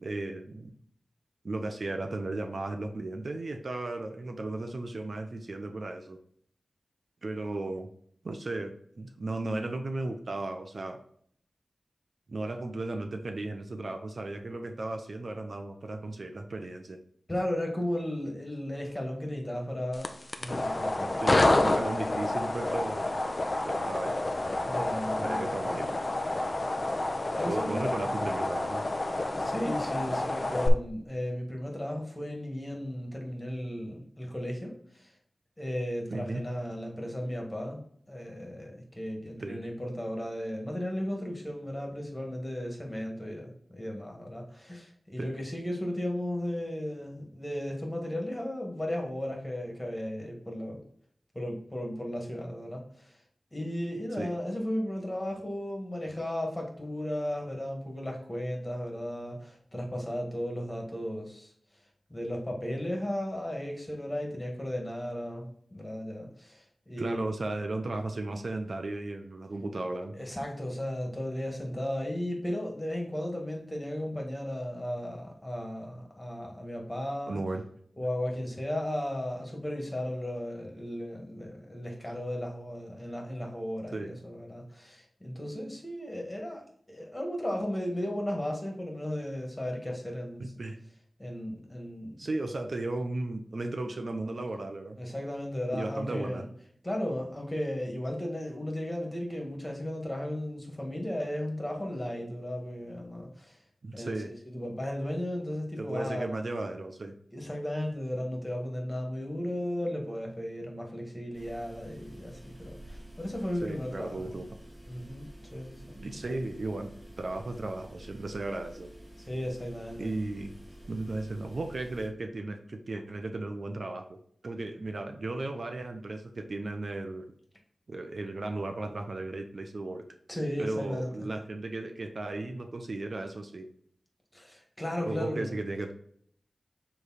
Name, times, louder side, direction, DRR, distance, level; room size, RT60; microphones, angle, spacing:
voice 1, 0.0-0.7 1.4-6.2 7.2-7.9 8.2-11.0 12.3-17.0 21.2-23.1 23.6-24.2 25.2-26.0 27.5-28.8 36.1-36.4 39.4-39.6 45.2-45.3 54.2-54.3 67.0-70.1 77.3-77.6 83.9-84.2 90.4-90.8 92.2-95.0 95.7-96.4 103.8-104.3 105.8-107.1 113.6-114.4 116.0-118.9 120.0-120.5 120.9-124.2 124.4-127.2 127.9-130.1 130.6-133.7 135.0-135.9, right 2 dB, 60° right, 5 dB, 0.8 m, -35 dB
voice 2, 17.3-20.1 20.4-22.2 24.6-25.7 26.9-27.8 29.4-35.1 35.6-37.8 38.1-50.8 51.3-53.2 53.5-61.5 62.1-67.3 70.1-77.4 78.0-90.4 91.2-92.3 95.0-96.5 96.8-103.6 103.9-106.4 107.3-114.4 114.9-116.4 119.2-120.1 130.3-131.3 134.3-135.5, left 1 dB, 15° left, 1 dB, 1.9 m, -35 dB
sound 1, 19.9-30.7, left 2 dB, 35° left, 0.7 m, -29 dB
sound 2, 111.3-122.1, right 1 dB, 30° right, 2.7 m, -49 dB
7.1 x 3.3 x 4.2 m, 0.62 s
wide cardioid pair, 70°, 0 cm